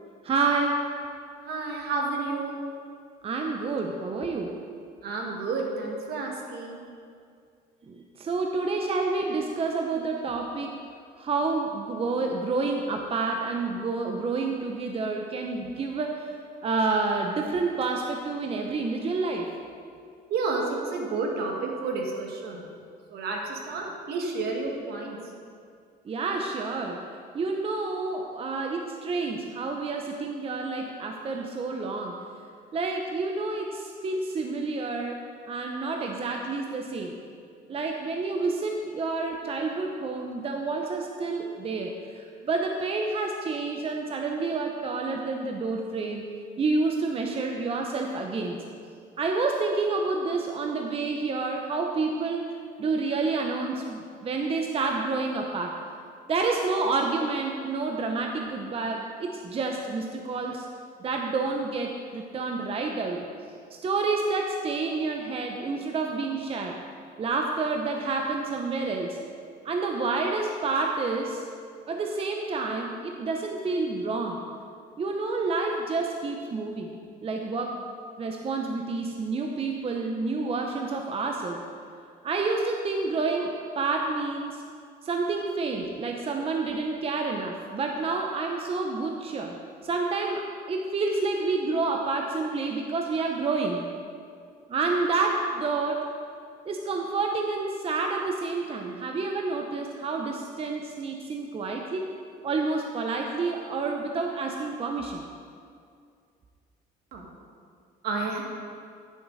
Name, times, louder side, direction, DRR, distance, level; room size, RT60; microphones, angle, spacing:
voice 1, 0.2-0.8 3.2-4.6 7.9-10.8 11.2-16.4 16.6-19.5 26.0-27.0 27.3-32.2 32.7-35.2 35.5-37.2 37.7-46.3 46.6-48.6 49.2-52.5 52.8-55.8 56.3-60.7 61.0-63.3 63.8-66.8 67.2-69.2 69.6-71.5 71.9-74.4 75.0-77.8 78.2-81.6 82.2-84.6 85.0-89.5 89.8-93.9 94.7-96.1 96.7-102.1 102.4-105.3, right 3 dB, 35° right, 2 dB, 0.8 m, -29 dB
voice 2, 1.4-2.6 5.0-6.8 8.7-8.8 9.3-9.6 17.3-17.4 20.3-22.6 23.1-25.2 26.6-26.7 28.1-28.5 107.1-107.3 108.0-108.4, right 3 dB, 70° right, 0 dB, 2.0 m, -31 dB
14.5 x 7.3 x 4.1 m, 2.3 s
cardioid pair, 110°, 17 cm